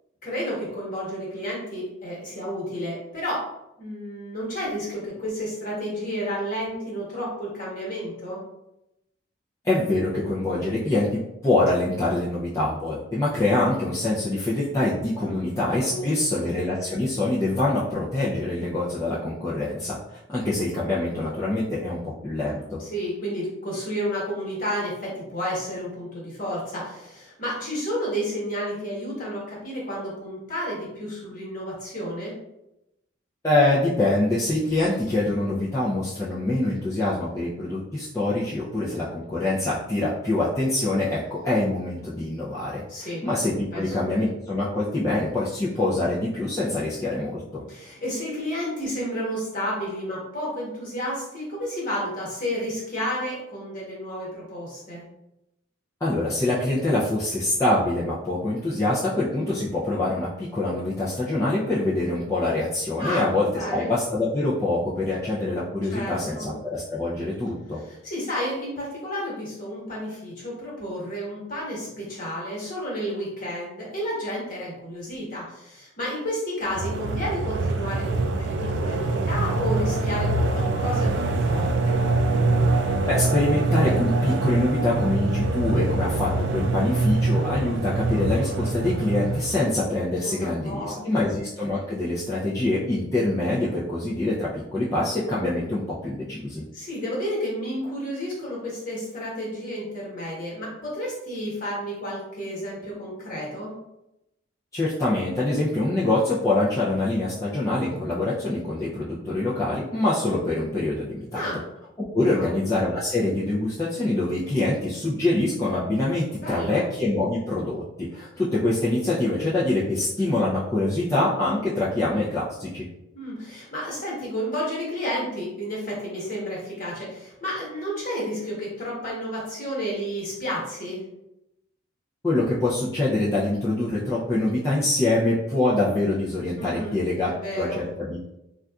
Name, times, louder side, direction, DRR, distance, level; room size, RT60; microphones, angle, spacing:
voice 1, 0.2-3.5 3.8-8.4 15.2-15.5 15.9-16.4 22.5-32.3 42.9-43.2 43.7-44.1 47.5-55.0 63.0-63.3 63.5-63.9 65.9-66.5 67.9-82.0 90.2-91.2 96.7-103.7 111.3-111.6 112.3-112.6 116.4-116.8 123.1-131.0 136.6-137.0 137.2-137.8, equal, 40° left, -5 dB, 1.2 m, -31 dB
voice 2, 9.6-20.0 20.3-22.0 22.2-22.8 33.4-47.6 56.0-67.8 83.1-96.6 104.7-111.4 112.0-122.8 132.2-138.3, left 2 dB, 15° left, -8 dB, 0.4 m, -25 dB
sound 1, 76.7-89.8, right 2 dB, 60° right, 0.3 m, -24 dB
3.9 x 2.3 x 2.3 m, 0.88 s
head